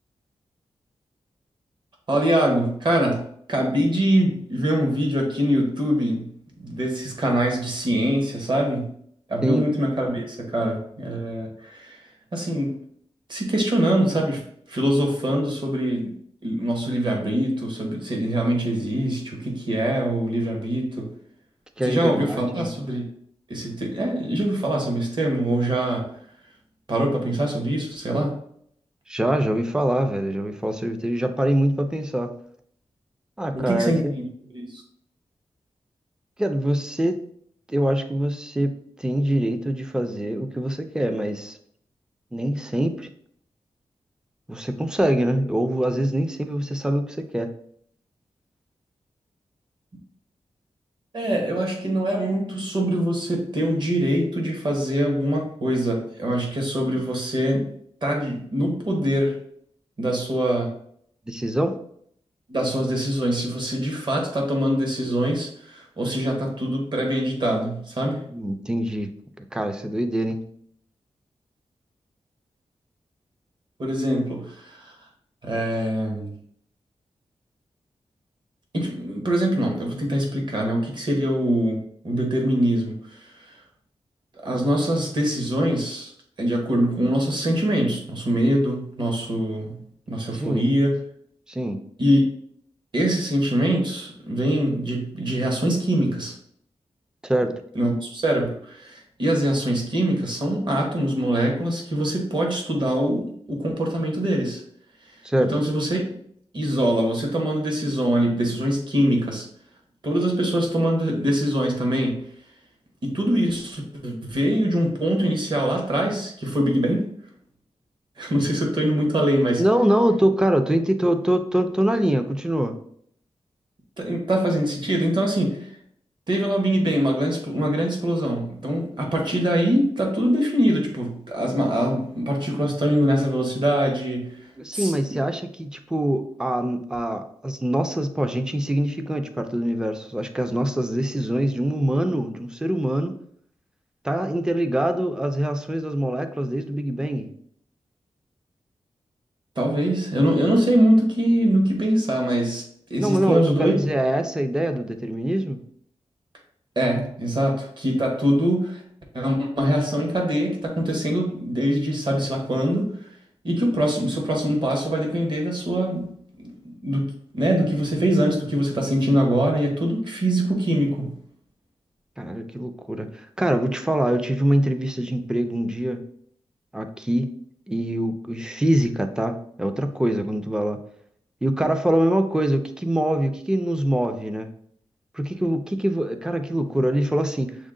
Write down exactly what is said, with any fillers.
Fala, Iago. Cara, acabei de ver um vídeo aqui no YouTube desses canais de ciência, sabe? Abriu Sim, muito minha cabeça, cara. É, assim, se questionando, sabe? Filosofando sobre o nosso livre-arbítrio, sobre se ele realmente existe, o que que é o livre-arbítrio. que é Você já ouviu falar liberdade. sobre esse termo? É, já ouviu falar sobre esse termo? Ou já parou para pensar sobre isso? Sei lá. Já, já ouvi falar, velho. Já ouvi falar sobre isso e já parei muito pra pensar. Ah, O que que você cara, você, entende sobre isso? cara, você, eu acho que você tem direito de fazer o que você quer, mas nem sempre você consegue, né? Ou às vezes nem sempre você sabe o que você quer. É, eu acho que não é muito sobre você ter o direito de fazer alguma coisa. Eu acho que é sobre você estar no poder da sua, Decisão? das suas decisões. Se você de fato está tomando decisões ou se já está tudo pré-meditado, sabe? Entendi. Cara, isso é doideira, hein? Por exemplo, é, enfim, por exemplo, não, eu vou tentar explicar, né, o que que seria o, o determinismo. As nossas decisões é de acordo com nossos sentimentos, nosso medo, nosso, nossa Sim, euforia. sim. E esses sentimentos vêm de, de reações químicas Certo. no nosso cérebro. E as reações químicas são átomos, moléculas, que você pode estudar o, o comportamento deles. Então, Certo. se você isola, você tomando decisão ali, decisões químicas, todas as pessoas tomando decisões também, e tudo isso veio de um ponto inicial lá atrás, que foi o Big Bang. Não sei se eu estou indo muito além, mas Não, não, eu tô, cara, eu tô, ente- tô, tô, tô, tô na linha, continua. tá, tá fazendo sentido? Então, assim, teve lá o Big Bang, uma grande, uma grande explosão. Então, a partir daí, tá tudo definido. Tipo, as ma- a- partículas estão indo nessa velocidade. Sim, mas você acha que, tipo, a, a, as nossas, pô, a gente é insignificante para todo o universo. Eu acho que as nossas decisões de um humano, de um ser humano, tá interligado às reações das moléculas desde o Big Bang. Talvez. Eu não, eu não sei muito que, no que pensar, mas Não, mas existem não, o que uns eu quero dois. dizer é essa a ideia do determinismo? É, exato. Que tá tudo. É uma reação em cadeia que está acontecendo desde sabe-se lá quando. E que o próximo, o seu próximo passo vai depender da sua. Do, né, do que você fez antes, do que você está sentindo agora. E é tudo físico-químico. Caralho, que loucura. Cara, eu vou te falar, eu tive uma entrevista de emprego um dia aqui e o e física, tá? É outra coisa quando tu vai lá. E o cara falou a mesma coisa, o que que move, o que que nos move, né? Por que que, o que que, vo- cara, que loucura. Ele falou assim.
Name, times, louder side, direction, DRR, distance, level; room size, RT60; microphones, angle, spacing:
voice 1, 2.1-3.2 3.5-6.3 6.6-8.9 9.3-12.0 12.3-12.7 13.3-14.4 14.7-16.1 16.4-21.1 21.8-23.1 23.5-26.1 26.9-28.3 33.5-34.2 34.5-34.8 51.1-57.7 58.0-59.3 60.0-60.7 62.5-68.2 73.8-74.9 75.4-76.3 78.7-83.5 84.4-86.1 86.4-89.8 90.1-91.0 92.0-92.2 92.9-96.3 97.7-104.6 105.5-106.0 106.5-109.5 110.0-112.2 113.0-117.0 118.2-119.6 124.0-125.7 126.3-134.3 134.7-135.2 149.6-152.6 152.9-153.7 156.8-158.8 159.1-162.9 163.4-166.1 166.4-167.1 167.3-171.1, right 1 dB, 45° right, 0 dB, 1.1 m, -23 dB
voice 2, 21.8-22.7 29.1-32.3 33.4-34.1 36.4-37.2 37.7-38.7 39.0-41.6 42.3-43.1 44.5-47.5 61.3-61.8 68.3-69.1 69.4-70.4 90.4-90.6 91.5-91.8 97.2-97.5 105.2-105.5 119.6-122.8 134.6-143.1 144.0-147.3 153.0-155.6 172.2-176.0 176.7-177.3 177.7-180.8 181.4-184.5 185.1-187.6, right 1 dB, 5° right, 6 dB, 0.4 m, -24 dB
6.2 x 2.1 x 3.7 m, 0.65 s
wide cardioid pair, 140°, 11 cm